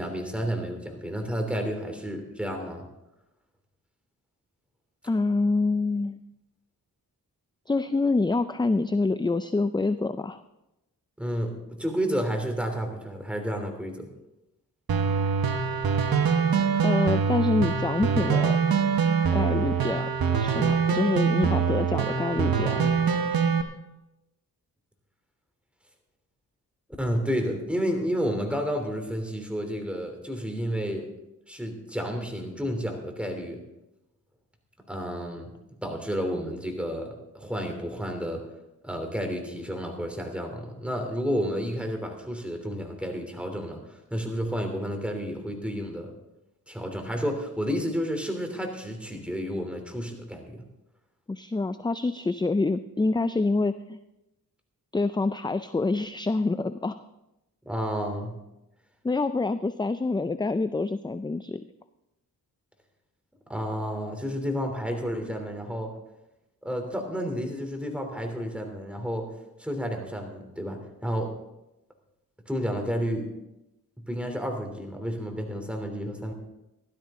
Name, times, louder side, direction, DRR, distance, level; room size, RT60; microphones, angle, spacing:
voice 1, 0.0-2.8 11.2-14.1 27.0-31.1 31.5-33.6 34.9-35.5 35.8-38.4 38.8-46.1 46.7-50.6 57.6-58.4 63.5-65.9 66.6-69.3 69.6-71.3 72.5-73.3 74.0-76.3, equal, 5° right, 3 dB, 3.2 m, -31 dB
voice 2, 5.0-6.2 7.7-10.4 16.8-18.6 19.3-20.1 20.4-22.9 51.3-54.0 54.9-57.0 59.0-61.6, left 3 dB, 10° left, 12 dB, 0.4 m, -26 dB
sound 1, 14.9-23.6, right 6 dB, 70° right, 1.3 m, -24 dB
16.0 x 12.5 x 3.8 m, 0.92 s
cardioid pair, 65°, 37 cm